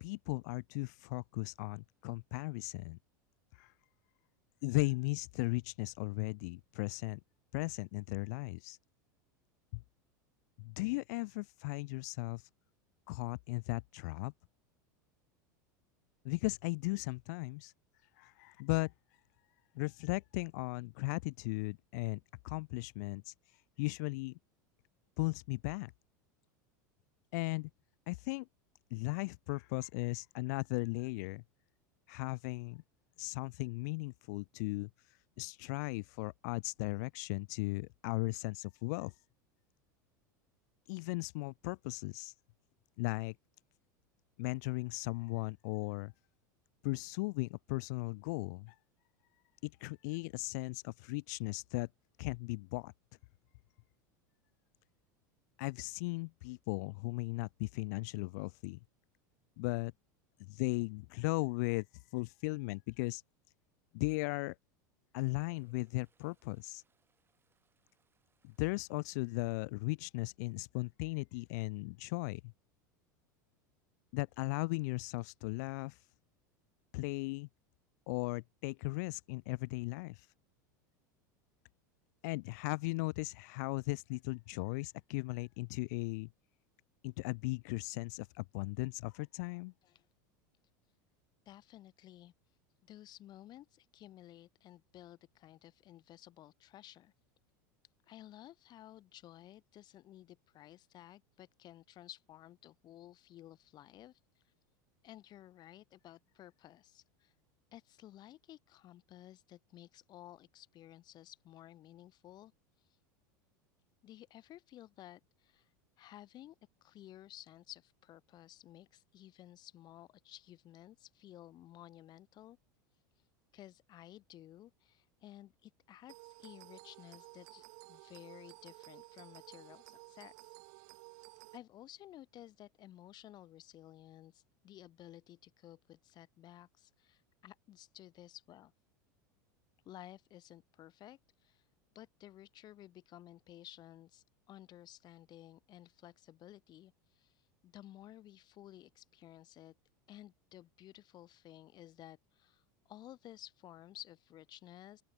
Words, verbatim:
people are too focused on comparison. They miss the richness already present present in their lives. Do you ever find yourself caught in that trap? Because I do sometimes. But reflecting on gratitude and accomplishments usually pulls me back. And I think life purpose is another layer, having something meaningful to strive for adds direction to our sense of wealth. Even small purposes like mentoring someone or pursuing a personal goal, it creates a sense of richness that can't be bought. I've seen people who may not be financially wealthy, but they glow with fulfillment because they are aligned with their purpose. There's also the richness in spontaneity and joy, that allowing yourselves to laugh, play, or take a risk in everyday life. And have you noticed how these little joys accumulate into a into a bigger sense of abundance over time? Definitely. Those moments accumulate and build a kind of invisible treasure. I love how joy doesn't need a price tag but can transform the whole feel of life. And you're right about purpose. It's like a compass that makes all experiences more meaningful. Do you ever feel that having a clear sense of purpose makes even small achievements feel monumental? Because I do, and it adds a richness that's very different from material success. I've also noticed that emotional resilience, the ability to cope with setbacks, adds to this wealth. Life isn't perfect, but the richer we become in patience, understanding, and flexibility, the more we fully experience it. And the beautiful thing is that all these forms of richness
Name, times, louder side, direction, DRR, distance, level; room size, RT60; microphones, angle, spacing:
voice 1, 0.0-3.0 3.5-3.7 4.6-7.2 7.5-8.8 9.7-9.8 10.6-12.5 13.1-14.3 16.2-17.7 18.2-18.9 19.8-22.2 22.4-24.4 25.2-25.9 27.3-27.7 28.1-28.5 28.9-31.4 32.1-32.8 33.2-39.2 40.9-42.3 43.0-43.3 44.4-46.1 46.8-48.7 49.6-51.9 52.2-52.9 55.6-58.8 59.6-59.9 60.4-63.2 63.9-64.6 65.1-66.8 68.4-72.4 74.1-76.1 76.9-77.5 78.1-80.3 82.2-86.3 87.0-89.7, left 26 dB, 65° left, 0.5 m, -37 dB
Toilet flush, 65.2-70.4 70.8-71.2 75.7-75.8 76.1-76.8, right 5 dB, 20° right, 5.6 m, -77 dB
voice 2, 91.5-92.3 92.8-97.1 98.1-104.2 105.0-107.3 107.7-112.5 114.0-115.7 116.0-122.6 123.5-130.5 131.5-138.7 139.9-141.6 142.0-149.8 150.1-155.0, left 13 dB, 45° left, 3.5 m, -55 dB
sound 1, 126.1-131.6, right 28 dB, 60° right, 0.4 m, -55 dB
open air
hypercardioid pair, 95°, 10 cm